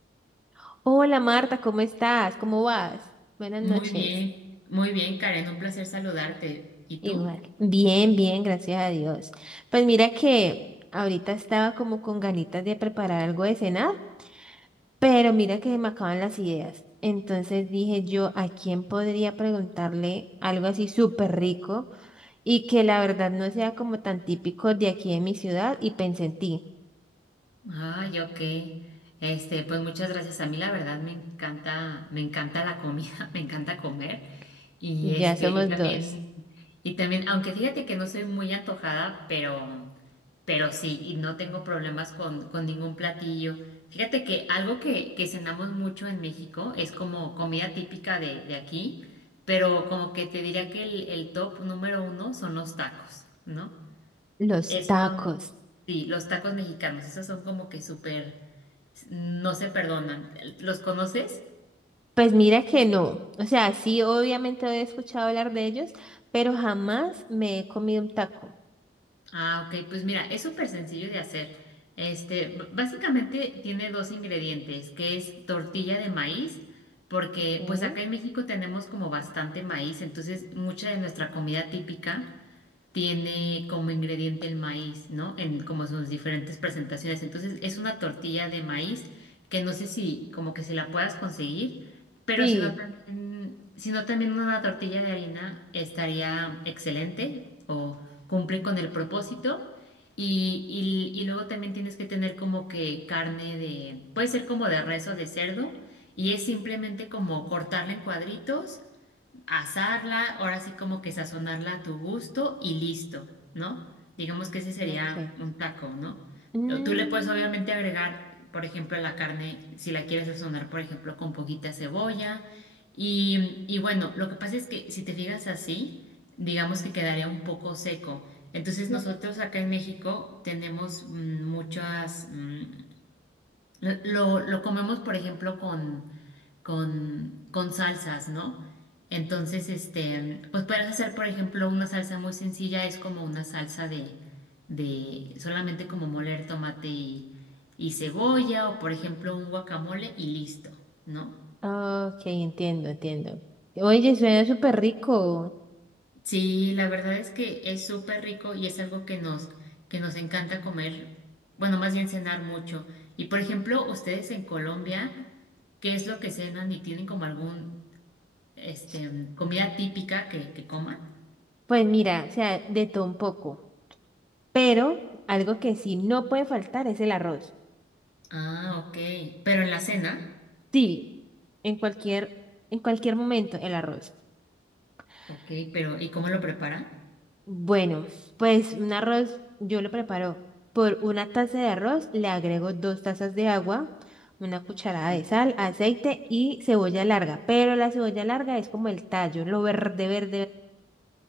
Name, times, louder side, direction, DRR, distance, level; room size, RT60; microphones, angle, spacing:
voice 1, 0.6-3.0 3.4-4.1 7.0-10.6 10.9-14.0 14.3-14.6 15.0-16.7 17.0-21.8 22.2-26.6 35.0-36.0 54.4-55.4 62.2-68.5 77.6-77.9 92.4-92.7 114.8-115.3 116.5-117.5 151.6-153.4 153.8-155.5 168.9-169.0 171.7-173.6 174.5-175.0 175.3-177.4 180.7-181.0 181.6-182.3 182.7-184.0 185.1-185.3 187.5-188.1 188.4-189.3 189.6-190.4 190.7-193.9 194.4-200.5, equal, 5° right, 9 dB, 1.0 m, -25 dB
voice 2, 3.6-4.4 4.7-7.3 27.6-28.8 29.2-36.5 36.8-39.9 40.5-43.6 43.9-49.0 49.5-53.7 54.7-55.3 55.9-58.4 59.0-61.4 69.3-71.6 72.0-76.6 77.1-82.3 82.9-91.8 92.3-99.7 100.2-105.8 106.2-108.8 109.3-113.9 114.2-116.2 116.7-118.2 118.5-122.7 123.0-125.9 126.4-128.3 128.5-132.8 133.8-136.1 136.6-138.6 139.1-144.2 144.7-147.3 147.8-150.7 151.1-151.3 156.3-159.5 159.9-161.1 161.6-162.9 163.2-165.3 165.8-167.7 168.6-171.0 178.3-180.3 185.3-186.9 195.1-195.3, left 1 dB, 75° left, 6 dB, 2.8 m, -30 dB
24.5 x 23.5 x 7.4 m, 0.93 s
head